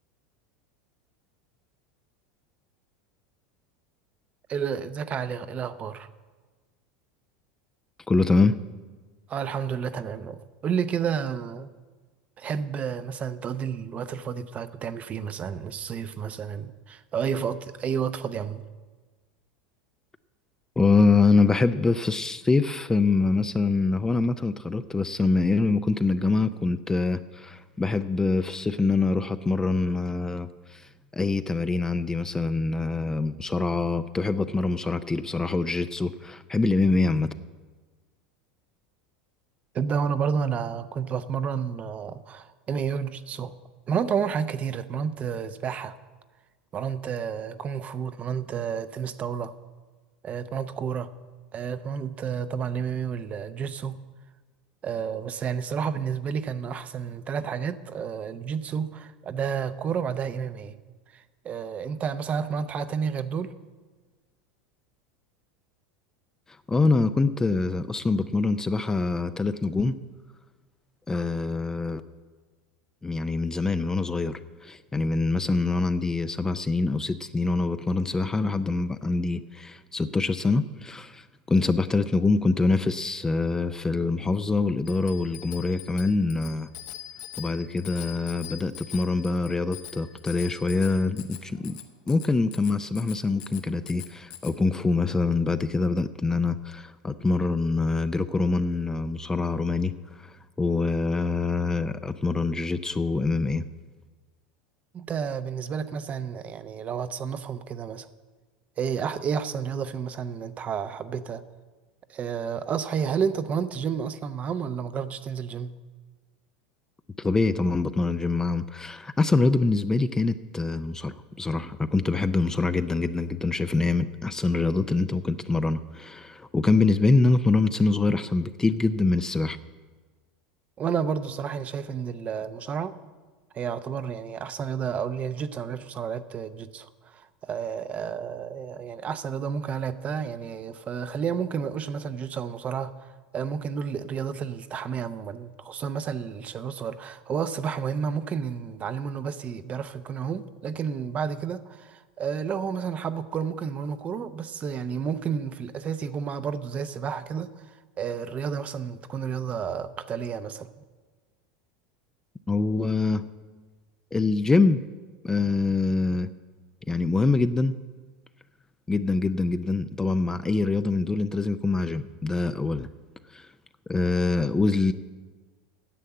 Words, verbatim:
إيه ال- ازيك يا علي، ايه الاخبار؟ كله تمام. اه الحمد لله تمام. قول لي كده، بتحب مثلا تقضي الوقت الفاضي بتاعك بتعمل فيه إيه؟ مثلا الصيف مثلا، او اي وقت اي وقت فاضي عموما. وانا بحب في الصيف أما مثلا هو انا عامه اتخرجت، بس لما ايام ما كنت من الجامعه كنت آه، بحب في الصيف ان انا اروح اتمرن آه، اي تمارين عندي مثلا آه، مصارعه. كنت بحب اتمرن مصارعه كتير بصراحه، وجيتسو. بحب الام ام اي عامه. تبدأ وانا برضو انا كنت بتمرن ام اي جوجيتسو. اتمرنت عموما حاجات كتير، اتمرنت آه، سباحة، اتمرنت آه، كونغ فو، اتمرنت آه، تنس طاولة، آه، اتمرنت كورة، آه، اتمرنت آه، طبعا الام ام اي والجيتسو. آه، بس يعني الصراحة بالنسبة لي كان أحسن ثلاث حاجات آه، الجيتسو، بعدها كورة، بعدها ام ام اي. أنت مثلا اتمرنت حاجة تانية غير دول؟ اه انا كنت آه، اصلا بتمرن سباحه ثلاث نجوم. آه، يعني من زمان، من وانا صغير. يعني من مثلا من وانا عندي سبع سنين او ست سنين وانا بتمرن سباحه لحد ما بقى عندي ستاشر سنه. كنت سباح ثلاث نجوم، كنت بنافس آه، في المحافظة والإدارة والجمهورية كمان. آه، وبعد كده بدأت أتمرن بقى رياضات قتالية شوية. ممكن كان مع السباحة مثلا ممكن كاراتيه أو كونغ فو مثلا. بعد كده بدأت إن أنا أتمرن آه، جريكو رومان، آه، مصارع روماني. وأتمرن جوجيتسو ام ام ايه. أنت بالنسبة لك مثلا يعني لو هتصنفهم كده مثلا، إيه أح إيه أحسن رياضة فيهم مثلا أنت ح- حبيتها؟ أه آه، صحيح، هل أنت اتمرنت جيم أصلا معاهم ولا ما جربتش تنزل جيم؟ طبيعي طبعا بتمرن جيم معاهم. احسن رياضه بالنسبه لي كانت آه، المصارعه. بصراحه انا كنت بحب المصارعه جدا جدا جدا، شايف ان هي من احسن الرياضات اللي انت ممكن تتمرنها. وكان بالنسبه لي ان انا اتمرن من سن صغير احسن بكتير جدا من السباحه. وأنا برضو الصراحة يعني شايف إن ال- المصارعة هي يعتبر يعني أحسن رياضة، أو اللي هي الجيتسو. أنا ما لعبتش مصارعة، لعبت جيتسو. آه، آه، يعني احسن رياضه ممكن انا لعبتها، يعني فخلينا ممكن ما نقولش مثلا جوجيتسو او المصارعه. آه، ممكن نقول الرياضات الالتحاميه عموما، خصوصا مثلا الشباب الصغير. هو السباحه مهمه، ممكن نتعلمه انه بس بيعرف يكون يعوم، لكن بعد كده آه، لو هو مثلا حب الكوره ممكن نمرنه كوره، بس يعني ممكن في الاساس يكون معاه برضه زي السباحه كده آه، الرياضه مثلا تكون رياضه قتاليه مثلا. هو الجيم آه يعني مهم جدا جدا جدا جدا طبعا. مع اي رياضه من دول انت لازم يكون معاها جيم، ده اولا. آه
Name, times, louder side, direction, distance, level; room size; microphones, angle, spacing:
voice 1, 4.5-6.1 9.3-11.7 12.4-18.6 39.7-43.5 43.9-45.9 46.7-49.5 50.2-51.1 51.5-54.0 54.8-60.7 61.1-63.5 104.9-108.1 108.8-111.4 112.1-115.7 130.8-133.0 133.5-160.7, right 7 dB, 35° right, 0.6 m, -31 dB
voice 2, 8.1-8.6 20.8-37.3 66.7-70.0 71.1-72.0 73.0-86.7 87.4-91.8 92.1-99.9 100.2-103.6 117.2-129.6 162.5-163.2 164.1-164.8 165.2-166.3 166.9-167.7 168.9-172.9 173.3-173.5 173.9-174.9, left 3 dB, 15° left, 0.5 m, -25 dB
Bicycle bell, 84.9-94.6, left 12 dB, 65° left, 1.1 m, -43 dB
10.0 x 7.6 x 8.4 m
hypercardioid pair, 100°, 4 cm